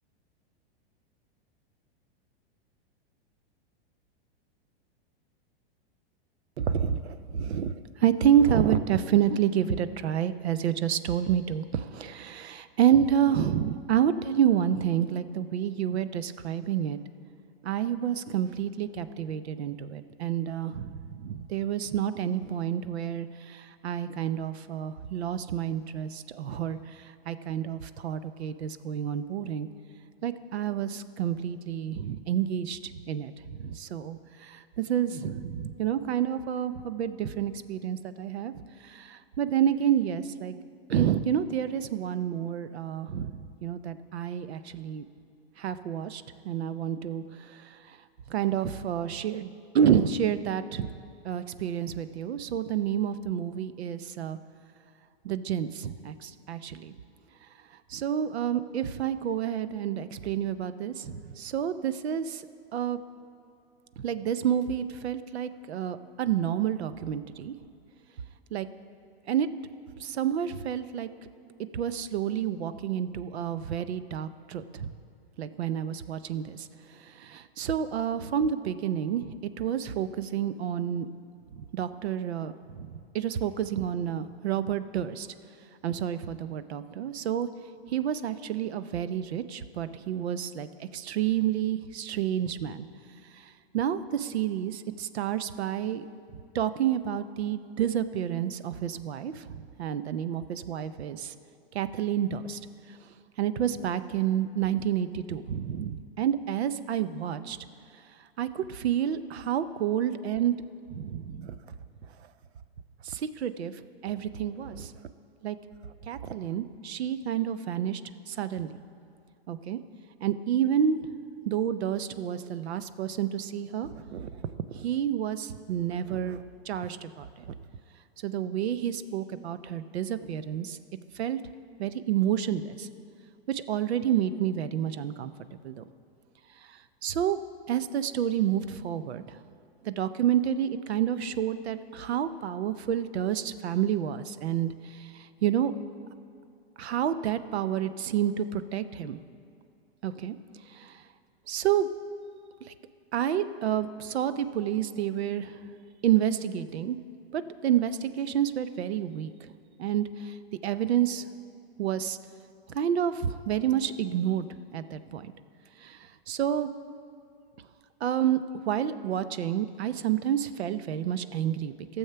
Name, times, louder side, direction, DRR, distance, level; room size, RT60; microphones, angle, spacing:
voice 1, 6.6-17.0 17.6-26.8 27.3-29.7 30.2-32.8 33.1-33.3 33.6-38.5 38.8-40.5 40.9-45.1 45.6-47.8 48.3-50.9 51.2-54.4 55.2-56.9 57.9-62.4 62.7-63.0 64.0-67.6 68.5-68.7 69.3-69.5 70.0-71.1 71.7-74.9 75.4-76.7 77.2-81.1 81.5-82.5 82.8-85.3 85.8-87.5 87.9-92.9 93.7-96.0 96.5-101.3 101.7-102.6 103.4-107.6 108.4-110.5 110.9-111.5 113.0-113.7 114.0-114.9 115.4-115.6 116.1-118.0 118.3-118.7 119.5-119.8 120.2-121.0 121.5-124.3 124.7-127.3 128.2-130.8 131.2-131.4 131.8-132.9 133.5-135.3 135.6-135.8 137.0-137.4 137.7-139.4 139.8-145.7 146.8-149.2 150.0-150.4 150.7-151.0 151.5-151.9 153.1-155.6 156.0-157.0 157.3-159.5 159.8-160.3 160.6-161.2 161.8-162.2 162.7-164.5 164.7-165.3 165.8-166.0 166.3-166.7 168.0-172.0, right 9 dB, 85° right, 13 dB, 0.6 m, -29 dB
12.0 x 7.1 x 5.6 m, 2.5 s
hypercardioid pair, 120°, 31 cm